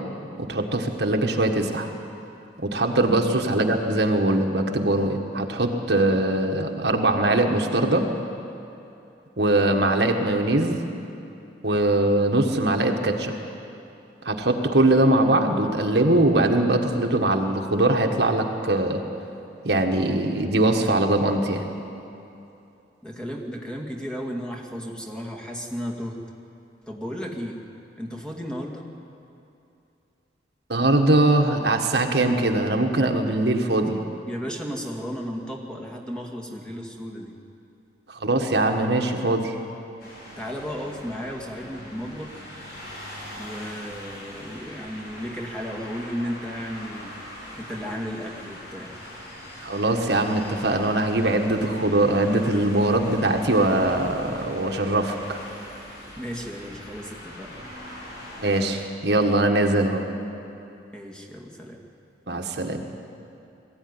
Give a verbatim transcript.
وتحطها في التلاجة شوية تسقع، وتحضر بقى الصوص على جنب زي ما بقول بكتب ورايا. هتحط آه، أربع معالق مستردة، ومعلقة مايونيز، ونص معلقة كاتشب. هتحط كل ده مع بعض وتقلبه، وبعدين بقى تخلطه مع الخضار، هيطلع لك آه، يعني دي وصفة على ضمانتي يعني. ده كلام ده كلام كتير قوي ان انا احفظه بصراحة، وحاسس ان انا تهت. طب بقول لك ايه، انت فاضي النهارده؟ النهاردة على الساعة كام كده؟ أنا ممكن أبقى بالليل فاضي. يا باشا انا سهران، انا مطبق لحد ما اخلص من الليلة السوداء دي. خلاص يا عم ماشي فاضي. تعالى بقى اقف معايا وساعدني في المطبخ، ويعني ليك الحلاوة، واقول ان انت يعني انت اللي عامل الاكل وبتاع. خلاص يا عم اتفقنا، وأنا هجيب عدة الخضار عدة البهارات بتاعتي و... وأشرفك. ماشي يا باشا، خلاص اتفقنا. ماشي، يلا أنا نازل. ماشي، يلا سلام. مع السلامة.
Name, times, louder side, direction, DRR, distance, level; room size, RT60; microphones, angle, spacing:
voice 1, 0.4-1.9 2.6-8.0 9.4-10.8 11.6-13.3 14.2-19.0 19.6-21.7 30.7-34.0 38.1-39.6 49.6-55.4 58.4-60.1 62.3-62.9, right 2 dB, 70° right, 3 dB, 1.7 m, -22 dB
voice 2, 3.0-3.3 23.0-26.2 26.9-27.6 28.0-28.9 34.3-37.3 40.4-42.4 43.4-47.1 47.5-48.9 56.2-57.6 60.9-61.8, equal, 5° left, -1 dB, 2.2 m, -34 dB
sound 1, 40.0-58.6, equal, 60° left, 5.7 m, -41 dB
21.0 x 15.0 x 9.9 m, 2.7 s
head